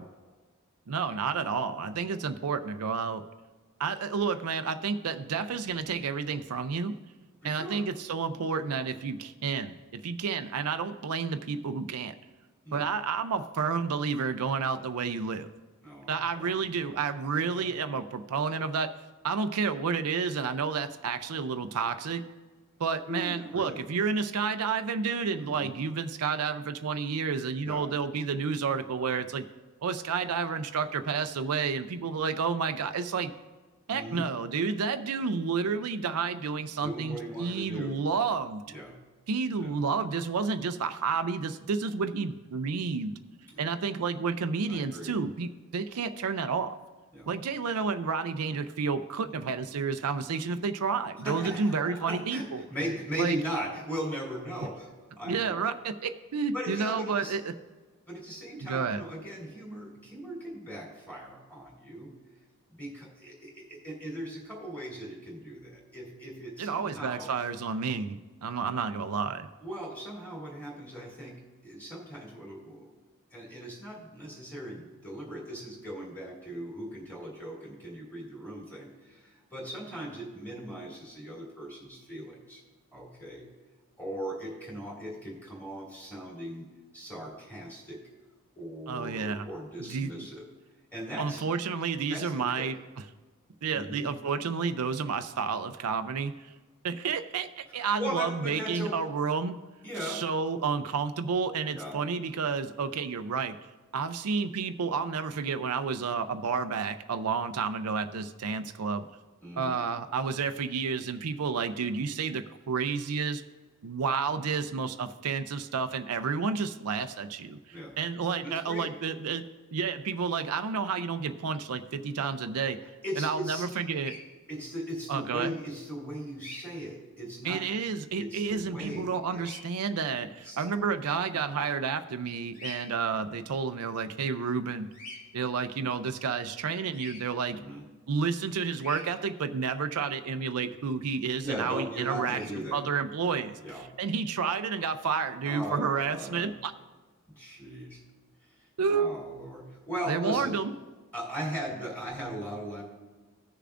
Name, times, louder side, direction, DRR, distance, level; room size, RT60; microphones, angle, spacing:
voice 1, 0.9-3.2 3.8-6.9 7.4-12.1 12.7-15.5 16.1-18.9 19.2-22.2 22.8-29.4 29.8-33.3 33.9-38.6 39.3-43.1 43.6-46.8 47.3-52.6 53.2-53.4 55.3-57.5 58.6-59.0 66.6-69.5 88.9-89.5 89.8-90.3 91.2-92.8 93.6-96.5 96.8-99.6 100.0-103.6 103.9-109.1 109.6-113.4 113.8-117.6 118.0-119.4 119.7-122.8 123.2-124.2 125.1-125.5 127.4-134.9 135.3-137.6 138.1-142.4 142.7-143.6 144.0-146.7 148.8-149.1 150.1-150.7, right 5 dB, 85° right, 9 dB, 0.5 m, -30 dB
voice 2, 7.4-7.8 12.6-12.9 15.8-17.0 17.5-17.7 23.1-23.8 25.4-25.7 27.6-27.9 33.9-34.3 36.7-38.0 38.7-39.0 39.6-39.8 43.5-43.7 44.7-45.2 47.1-47.3 49.2-49.6 51.2-55.6 56.5-57.3 58.1-62.1 62.7-67.3 69.6-73.0 73.3-82.6 82.9-83.5 84.0-88.0 88.6-90.5 90.9-91.4 92.1-92.7 93.7-94.1 97.7-99.0 99.8-100.2 101.7-102.0 109.4-109.8 117.7-118.0 118.4-118.9 123.0-123.6 124.5-127.6 128.2-129.5 130.2-130.7 131.3-131.6 137.5-137.9 141.4-142.8 143.6-143.9 145.4-146.5 147.3-148.0 148.6-150.6 151.1-152.8, equal, 10° left, -4 dB, 2.9 m, -39 dB
Bird vocalization bird call bird song, 124.0-124.2 126.4-126.6 129.4-129.6 132.5-132.9 134.9-135.2 136.9-137.2 138.8-139.1 142.3-142.6, left 2 dB, 85° left, 2.0 m, -43 dB
17.5 x 6.7 x 2.5 m, 1.3 s
head